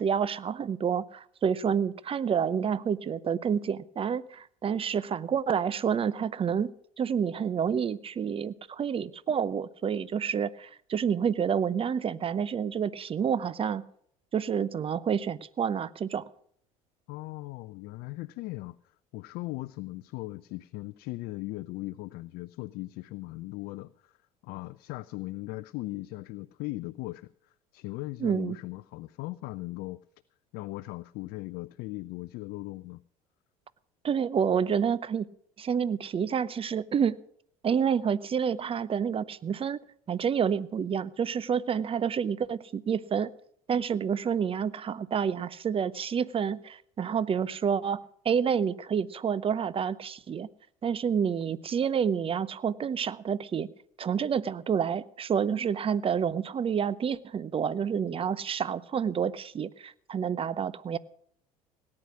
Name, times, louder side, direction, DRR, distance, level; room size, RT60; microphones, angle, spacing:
voice 1, 0.0-6.7 7.0-13.8 14.3-16.2 28.2-28.6 34.0-35.3 35.6-37.2 37.6-43.3 43.7-50.5 50.8-53.7 54.0-61.0, right 7 dB, 30° right, 19 dB, 0.7 m, -29 dB
voice 2, 17.1-24.2 24.4-30.0 30.5-33.0, left 19 dB, 60° left, 16 dB, 0.5 m, -39 dB
17.5 x 9.8 x 6.1 m, 0.66 s
hypercardioid pair, 70°, 18 cm